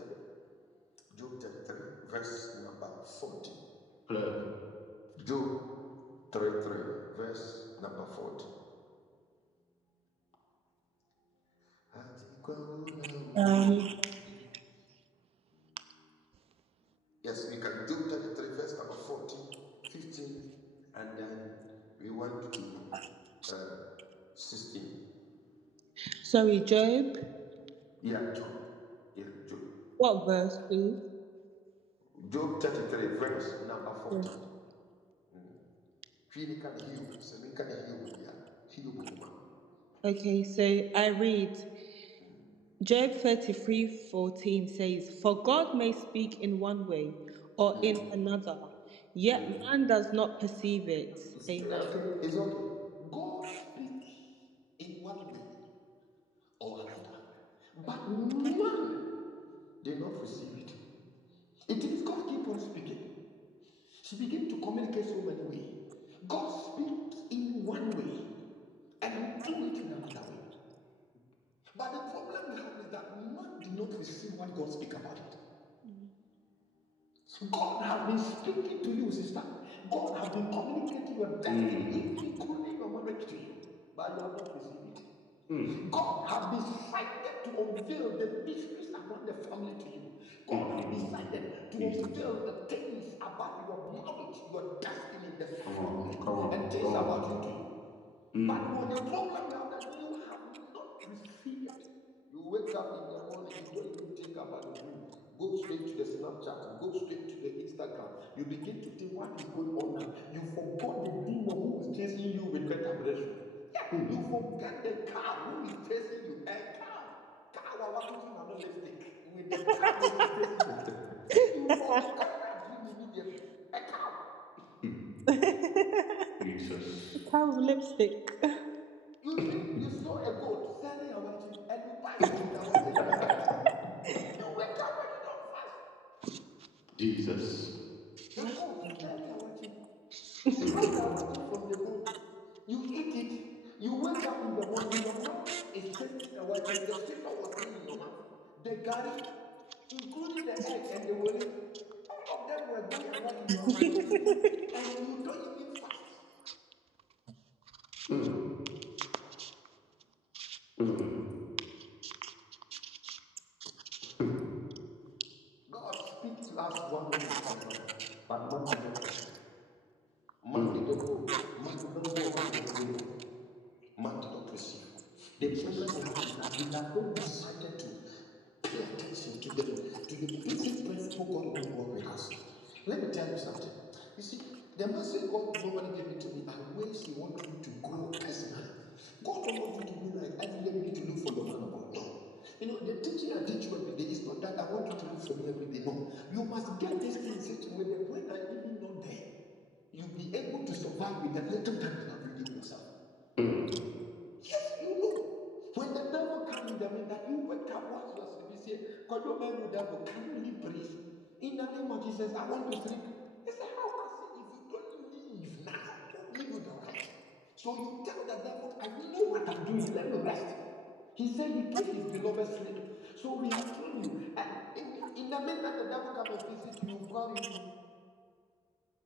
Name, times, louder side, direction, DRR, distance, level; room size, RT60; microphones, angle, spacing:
voice 1, 1.2-1.8 2.1-3.3 5.2-5.5 6.3-8.3 11.9-12.1 12.4-13.7 17.2-19.5 19.9-20.4 20.9-21.5 22.0-22.8 23.5-23.8 24.4-24.9 28.0-28.5 29.2-29.6 32.2-34.1 35.3-35.4 36.3-38.3 38.8-39.1 42.2-42.3 47.7-47.9 49.3-49.5 51.3-52.6 53.0-53.4 53.8-53.9 54.8-55.4 56.6-57.0 57.8-58.9 59.8-60.6 61.7-62.9 64.0-65.6 66.3-66.9 67.3-68.1 69.0-70.4 71.8-75.1 77.3-83.5 84.0-84.4 85.7-90.0 90.5-91.4 91.7-96.2 96.5-97.6 98.4-101.2 101.5-101.6 102.3-105.0 105.4-108.1 108.4-113.2 113.7-117.1 117.5-118.7 119.0-120.7 121.5-123.2 123.7-124.1 129.2-130.6 130.8-133.0 134.4-135.7 138.4-138.7 139.0-139.7 140.5-142.0 142.7-143.2 143.8-145.4 145.7-148.1 148.6-149.2 149.9-151.5 152.1-153.9 154.7-155.9 165.7-166.0 166.2-167.8 168.3-169.2 170.4-171.2 171.6-173.1 173.9-174.8 175.2-178.2 178.6-182.3 182.7-183.7 184.2-184.4 184.8-188.7 189.0-192.1 192.6-199.2 199.9-202.8 204.4-205.2 205.7-208.8 209.1-210.9 211.4-213.0 213.5-213.9 214.4-214.5 214.7-216.9 217.6-220.4 221.2-222.7 223.2-224.1 224.4-224.5 224.7-227.6, left 2 dB, 90° left, 0 dB, 2.3 m, -38 dB
voice 2, 13.3-14.2 22.9-23.1 23.4-23.5 26.0-27.3 30.0-31.0 34.1-34.3 40.0-41.5 41.8-42.1 42.8-47.2 47.6-51.9 53.4-53.6 75.8-76.1 103.5-103.6 119.5-120.3 121.3-122.0 125.3-126.3 127.3-128.7 134.0-134.2 136.2-136.4 138.2-138.5 138.8-139.1 140.1-140.9 144.8-145.0 145.5-145.6 145.9-146.0 146.7-146.8 147.6-147.7 153.5-154.9 156.5-156.6 157.9-158.1 159.0-159.1 159.4-159.5 160.3-160.6 162.0-162.3 162.7-163.2 163.6-164.1 167.3-168.1 168.7-168.8 169.0-169.2 171.3-171.4 172.2-172.8 176.1-176.6 177.2-177.3 216.9-217.1 223.5-223.6 226.8-226.9, right 8 dB, 75° right, 13 dB, 0.6 m, -31 dB
voice 3, 81.5-82.1 85.5-85.7 90.5-91.3 91.8-91.9 95.7-95.9 96.2-96.5 96.8-97.1 98.3-98.6 113.9-114.1 124.8-124.9 126.4-127.2 129.4-129.5 136.9-137.7 140.6-141.0 147.9-148.0 158.1-158.4 160.8-161.2 164.0-164.3 170.5-170.9 175.4-175.5 203.4-203.7, left 3 dB, 75° left, -1 dB, 2.7 m, -34 dB
15.0 x 8.7 x 7.0 m, 2.1 s
wide cardioid pair, 155°, 10 cm